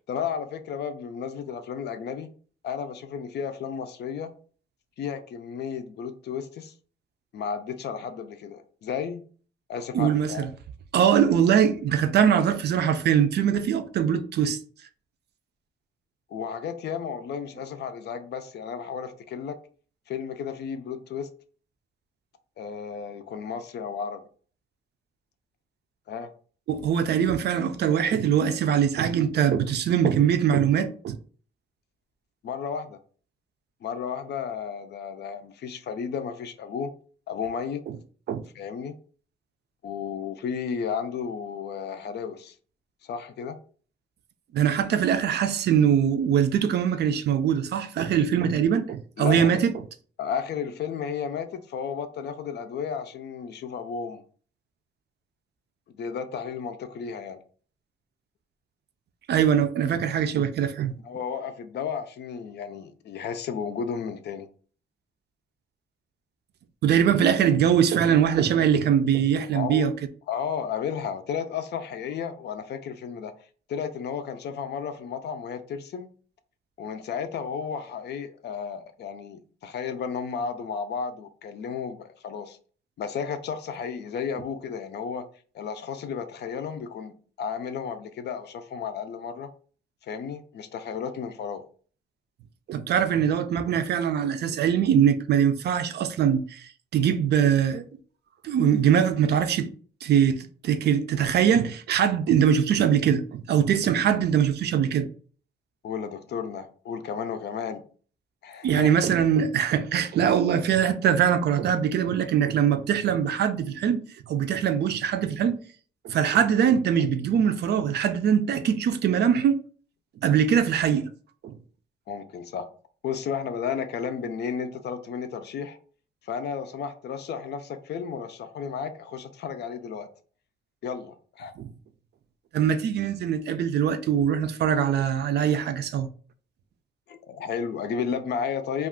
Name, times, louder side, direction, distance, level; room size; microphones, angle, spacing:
voice 1, 0.1-2.3 2.6-4.3 5.0-6.7 7.3-9.2 9.7-10.5 16.3-19.6 20.1-21.3 22.6-24.2 26.1-26.3 32.4-33.0 33.8-36.9 37.3-37.8 38.5-39.0 39.8-42.6 43.0-43.6 49.2-49.6 50.2-54.2 55.9-57.4 61.0-64.5 69.5-69.9 70.3-73.3 73.7-76.1 76.8-82.6 83.0-85.3 85.5-89.5 90.0-91.6 105.8-107.8 108.4-108.9 122.1-122.7 123.0-125.8 126.2-130.1 130.8-131.5 137.1-138.9, left 7 dB, 65° left, 0.4 m, -33 dB
voice 2, 9.9-10.5 10.9-14.6 26.7-31.2 38.3-38.4 44.5-49.7 59.3-60.9 66.8-69.9 92.7-96.6 96.9-97.9 98.4-99.7 100.0-105.1 108.6-115.6 116.0-119.6 120.2-121.1 121.4-121.6 131.6-131.7 132.5-136.1, right 8 dB, 65° right, 0.4 m, -22 dB
2.4 x 2.3 x 3.6 m
cardioid pair, 120°, 18 cm